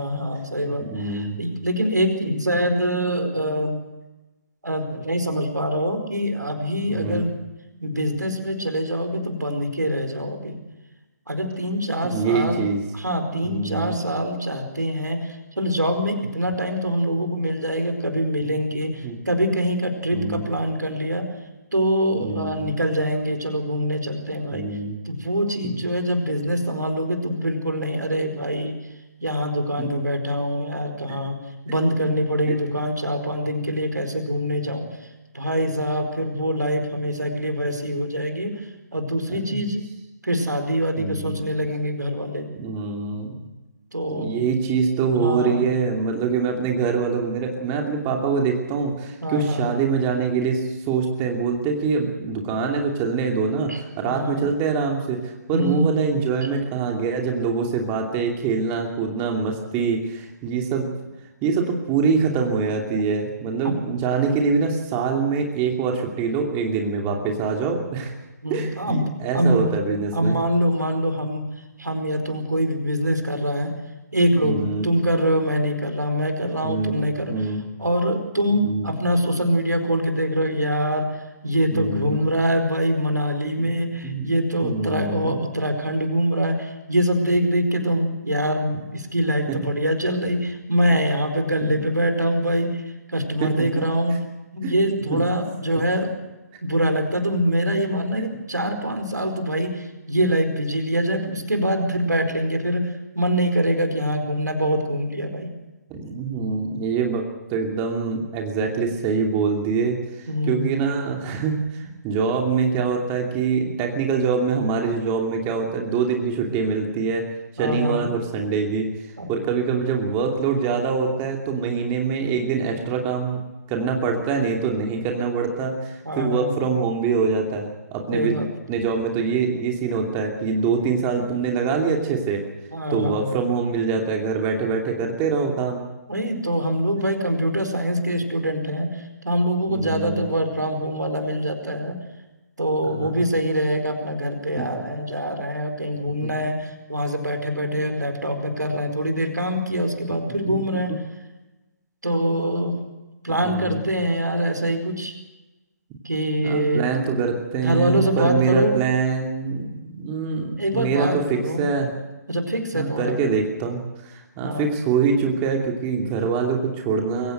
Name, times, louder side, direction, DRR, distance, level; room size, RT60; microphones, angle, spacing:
voice 1, 0.0-3.8 4.6-7.4 7.8-10.6 11.3-21.3 21.7-24.6 25.0-28.8 29.2-31.4 31.6-34.9 35.3-39.8 40.2-42.5 43.9-44.5 45.1-45.7 49.2-49.7 53.7-54.5 55.5-56.0 63.6-63.8 68.4-69.7 70.1-71.5 71.8-73.7 74.1-77.5 77.8-94.1 94.5-96.1 96.6-105.5 110.3-110.7 111.8-111.9 117.6-118.1 119.2-119.3 126.0-126.7 128.1-128.5 132.7-133.4 136.1-142.0 142.6-150.9 152.0-152.8 153.2-155.1 156.0-156.9 157.5-158.8 160.6-161.7 162.3-163.2 164.4-164.8, equal, 85° right, 6 dB, 4.7 m, -24 dB
voice 2, 0.9-1.4 6.9-7.2 12.0-12.8 13.4-14.0 19.0-19.2 20.1-20.4 22.2-22.7 24.5-25.0 25.6-25.7 29.8-29.9 32.5-32.6 39.3-39.6 41.0-41.4 42.5-43.3 44.1-60.9 61.4-68.1 68.5-70.4 74.4-74.9 76.6-77.0 77.3-77.6 78.6-78.9 81.7-82.2 84.0-84.3 84.6-85.4 89.5-89.6 93.4-93.7 94.6-94.7 95.1-95.2 105.9-107.2 107.5-117.2 117.5-118.9 119.3-123.4 123.7-128.4 128.7-132.4 132.9-135.8 139.7-140.3 142.9-143.3 144.6-144.7 146.2-146.3 150.2-150.6 153.4-153.8 156.4-161.9 162.7-167.3, right 5 dB, 20° right, 2 dB, 2.7 m, -24 dB
23.0 x 16.5 x 7.9 m, 1.1 s
figure-of-eight pair, 140°, 9 cm